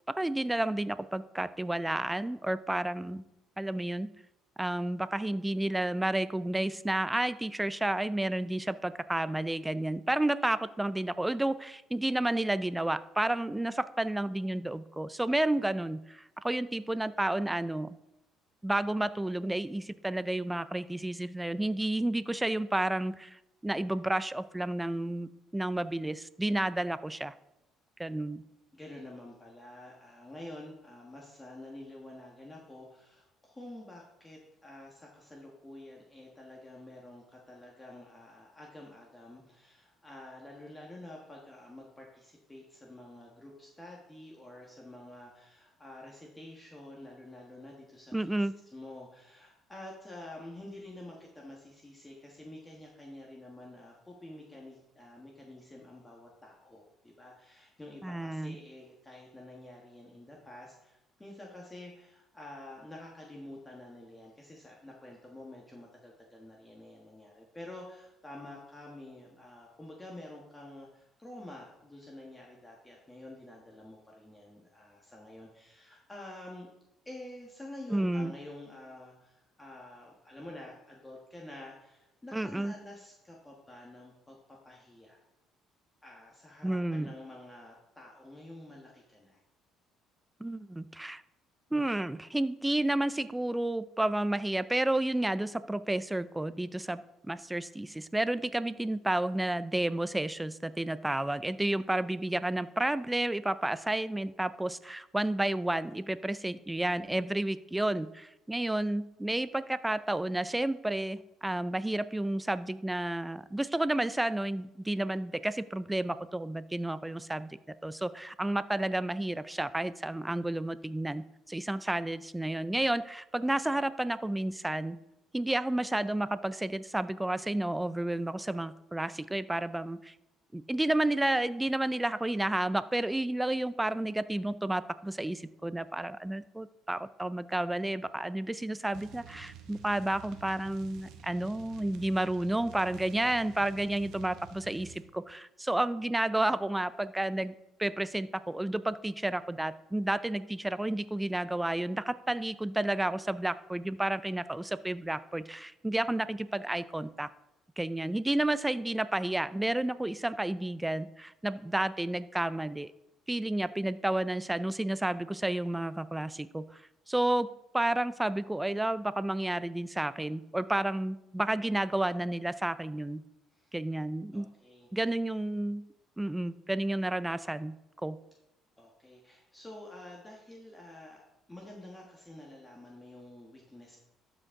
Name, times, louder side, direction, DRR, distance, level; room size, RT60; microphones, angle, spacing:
voice 1, 0.2-3.2 3.6-4.1 4.6-18.0 18.6-27.3 28.0-28.4 48.1-48.5 58.0-58.6 77.9-78.3 82.3-82.7 86.6-87.1 90.4-91.2 91.7-97.0 97.3-117.5 117.8-125.0 125.3-130.1 130.5-147.5 147.8-157.3 157.8-162.9 163.3-166.8 167.1-167.5 167.7-173.2 173.7-174.5 174.9-175.8 176.2-177.8 178.0-178.2, right 1 dB, 10° right, 14 dB, 0.4 m, -31 dB
voice 2, 28.7-76.7 77.0-85.2 86.0-89.4 173.5-173.7 174.3-175.1 178.8-181.2 181.5-184.0, left 1 dB, 15° left, -2 dB, 1.4 m, -49 dB
sound 1, 138.9-145.1, right 8 dB, 75° right, 0.9 m, -50 dB
12.0 x 5.2 x 3.7 m, 0.88 s
cardioid pair, 110°, 0 cm